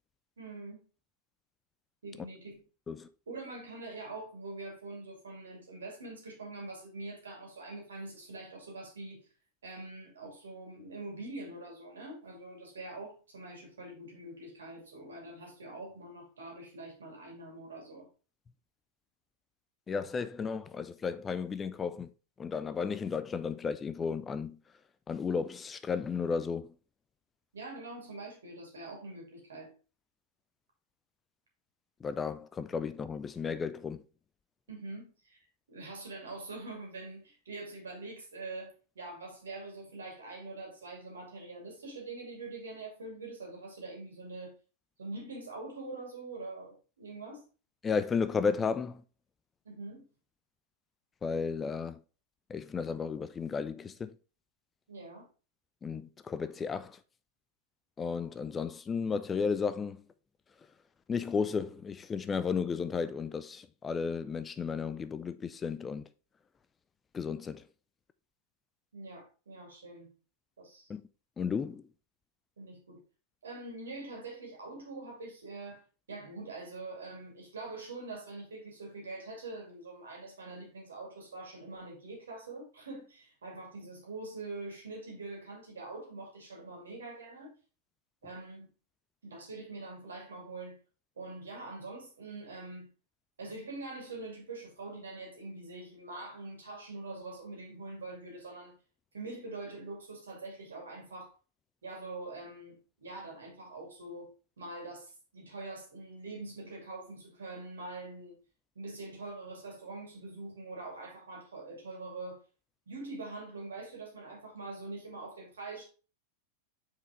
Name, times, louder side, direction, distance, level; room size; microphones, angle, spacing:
voice 1, 0.4-0.8 2.0-2.6 3.3-9.3 9.6-18.1 27.5-29.7 34.7-35.4 35.7-44.5 45.0-47.4 49.6-50.0 54.9-55.2 68.9-70.1 70.6-70.9 72.6-73.0 73.4-75.8 76.1-87.5 88.2-88.7 89.2-90.8 91.2-92.9 93.4-98.8 99.1-101.3 101.8-104.3 104.6-108.4 108.7-112.4 112.9-115.8, right 2 dB, 70° right, 2.4 m, -44 dB
voice 2, 19.9-22.1 22.4-24.6 25.1-26.7 32.0-34.0 47.8-49.0 51.2-52.0 52.5-54.1 55.8-57.0 58.0-60.0 61.1-66.1 67.1-67.6 70.9-71.0 71.4-71.9, left 5 dB, 20° left, 0.4 m, -33 dB
5.9 x 4.7 x 3.6 m
figure-of-eight pair, 90°, 0 cm